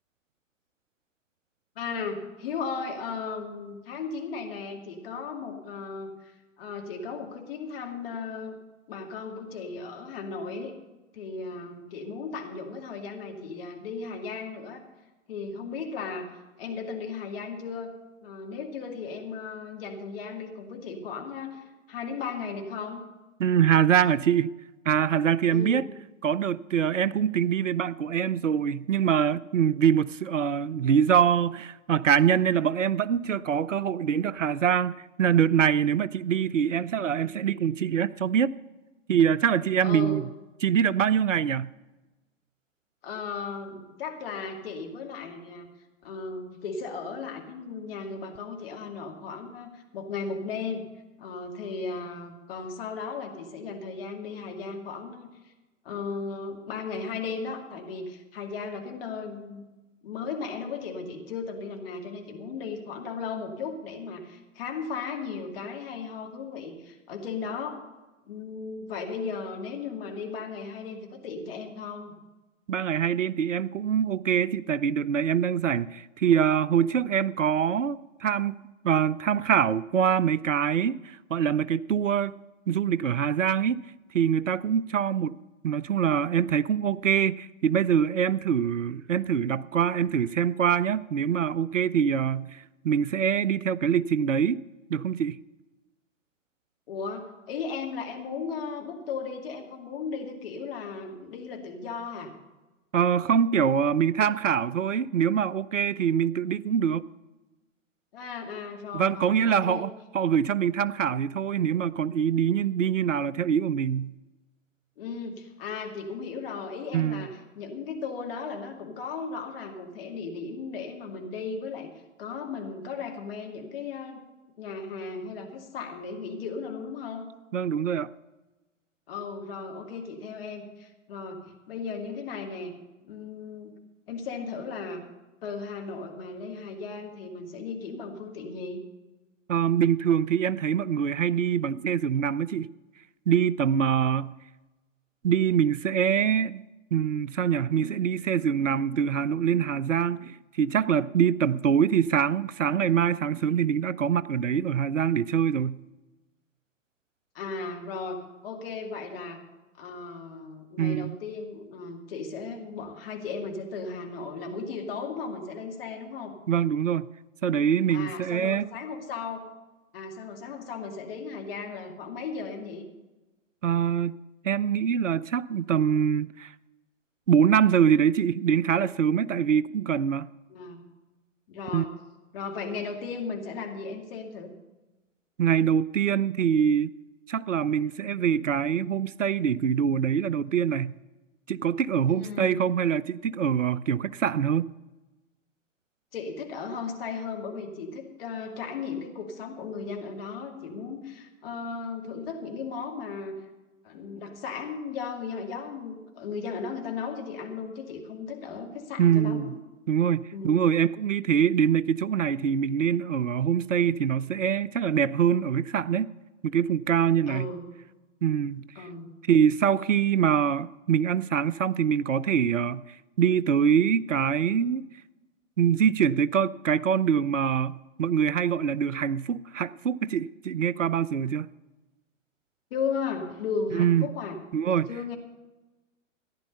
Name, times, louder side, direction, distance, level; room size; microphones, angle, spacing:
voice 1, 1.8-8.6 8.9-10.7 11.1-14.8 15.3-16.2 16.6-17.9 18.2-23.0 25.5-25.9 39.8-40.2 43.0-45.7 46.0-50.8 51.2-55.5 55.8-59.6 60.0-67.8 68.3-72.2 96.9-102.3 108.1-109.8 115.0-121.9 122.2-124.2 124.6-127.3 129.1-132.7 133.0-133.7 134.1-135.0 135.4-138.8 157.3-158.2 158.4-159.4 159.7-166.4 167.9-169.4 169.9-172.8 180.5-180.9 181.5-181.9 182.3-184.5 192.1-192.6 196.1-203.4 203.8-209.5 210.3-210.7 217.3-217.7 218.8-219.1 232.7-234.4 234.7-235.2, left 5 dB, 45° left, 2.4 m, -36 dB
voice 2, 23.4-24.5 24.9-25.9 26.2-38.5 39.1-40.3 40.6-41.7 72.7-82.4 82.7-83.8 84.1-85.4 85.6-94.6 94.9-95.4 102.9-107.1 108.9-114.1 116.9-117.3 127.5-128.1 139.5-142.7 143.3-144.3 145.2-146.6 146.9-155.8 160.8-161.2 166.5-167.1 167.4-168.7 173.6-174.2 174.4-176.5 177.3-180.3 181.7-181.8 185.4-186.9 187.3-190.9 191.5-194.7 209.0-209.5 209.9-216.1 216.4-217.5 218.2-218.6 219.3-222.8 223.2-224.9 225.6-231.5 233.7-234.1 234.5-234.9, right 8 dB, 75° right, 0.6 m, -24 dB
14.5 x 11.0 x 5.5 m
figure-of-eight pair, 115°, 39 cm